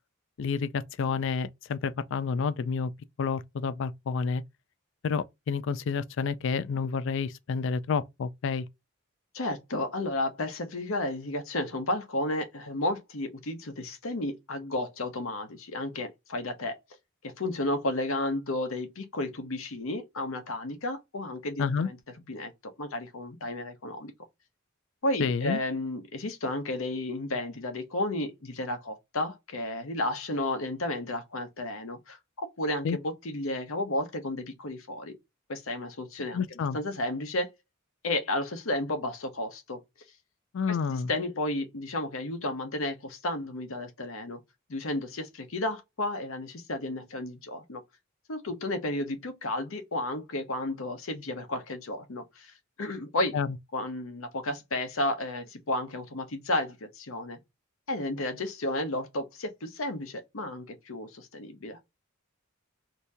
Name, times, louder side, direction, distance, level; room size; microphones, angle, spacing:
voice 1, 0.4-2.9 3.2-4.4 5.0-8.6 21.6-21.9 25.2-25.6 32.8-33.0 36.3-36.8 40.5-41.1 53.3-53.5, left 5 dB, 65° left, 0.4 m, -29 dB
voice 2, 9.3-16.8 17.2-22.0 22.3-24.1 25.0-35.2 35.5-37.5 38.0-39.8 40.7-44.4 44.7-47.8 48.3-53.3 53.7-57.4 57.9-61.8, left 1 dB, 80° left, 0.9 m, -32 dB
2.8 x 2.7 x 3.3 m
head